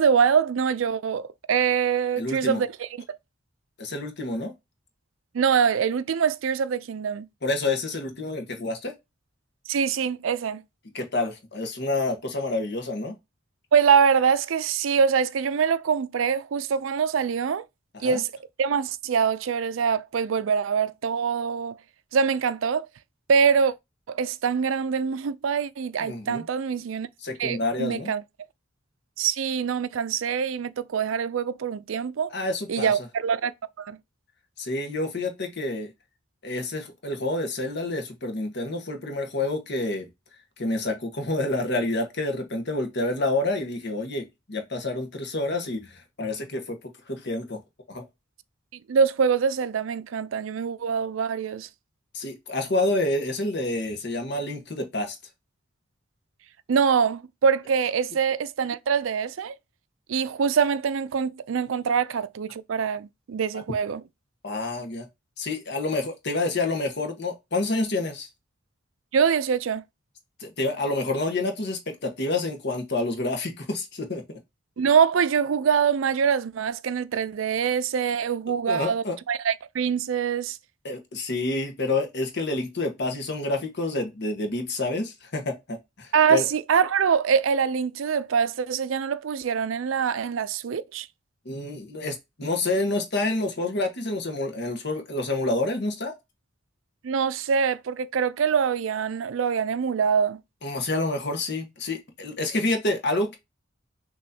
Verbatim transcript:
the Wild, no, yo, eh, El Tears of the último. Kingdom. Es el último, ¿no? No, el último es Tears of the Kingdom. Por eso, ¿ese es el último en el que jugaste? Sí, sí, ese. ¿Y qué tal? Es una cosa maravillosa, ¿no? Pues la verdad es que sí, o sea, es que yo me lo compré justo cuando salió y Ajá. es demasiado chévere, o sea, pues volver a ver todo, o sea, me encantó, pero es tan grande el mapa y hay Ujú. tantas misiones que Secundarias, me ¿no? cansé. Sí, no, me cansé y me tocó dejar el juego por un tiempo Ah, eso y ya pasa. volverlo a retomar. Sí, yo fíjate que ese, el juego de Zelda, el de Super Nintendo, fue el primer juego que, que me sacó como de la realidad, que de repente volteé a ver la hora y dije, oye, ya pasaron tres horas y parece que fue poquito tiempo. Y los juegos de Zelda me encantan, yo me he jugado varios. Sí, has jugado, eh, es el de, se llama Link to the Past. No, porque ese está en el tres D S y justamente no, encont- no encontraba el cartucho para de ese juego. Ah, ya. Sí, a lo mejor, te iba a decir, a lo mejor, no. ¿Cuántos años tienes? Yo dieciocho. Te- te- a lo mejor no llena tus expectativas en cuanto a los gráficos. No, pues yo he jugado Majora's Mask en el tres D S, he jugado Twilight Princess. Eh, Sí, pero es que el Delicto de Paz sí son gráficos de, de, de bits, ¿sabes? Ah, Pero, sí, ah, pero eh, el A Link to the Past, ese ya no lo pusieron en la, en la Switch. mm, es- no sé, no está en los juegos gratis, en los, emu- en los, juegos- en los emuladores, ¿no está? No sé, porque creo que lo habían, lo habían emulado. No sé, a lo mejor sí. Sí, el- es que fíjate, algo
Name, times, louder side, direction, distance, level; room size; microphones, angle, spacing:
voice 1, 0.0-3.2 5.3-7.3 9.7-10.6 13.7-17.6 18.0-18.3 18.6-21.8 22.1-22.9 23.3-23.7 24.1-27.1 27.4-28.2 29.2-32.3 32.7-33.5 33.8-34.0 48.7-51.7 56.7-59.6 60.1-64.0 69.1-69.8 74.8-80.6 86.1-91.1 97.0-100.4, right 6 dB, 80° right, 0.4 m, -24 dB
voice 2, 2.2-2.6 3.8-4.5 7.4-8.9 10.9-13.2 18.0-18.2 26.0-26.4 27.2-28.1 32.3-33.0 34.6-35.9 36.4-40.1 40.6-46.8 47.1-47.6 47.9-48.0 52.1-55.2 64.4-65.1 65.4-68.3 70.4-74.4 78.7-79.2 80.8-86.5 91.4-96.1 100.6-103.4, left 2 dB, 60° left, 1.4 m, -28 dB
6.3 x 3.0 x 2.8 m
head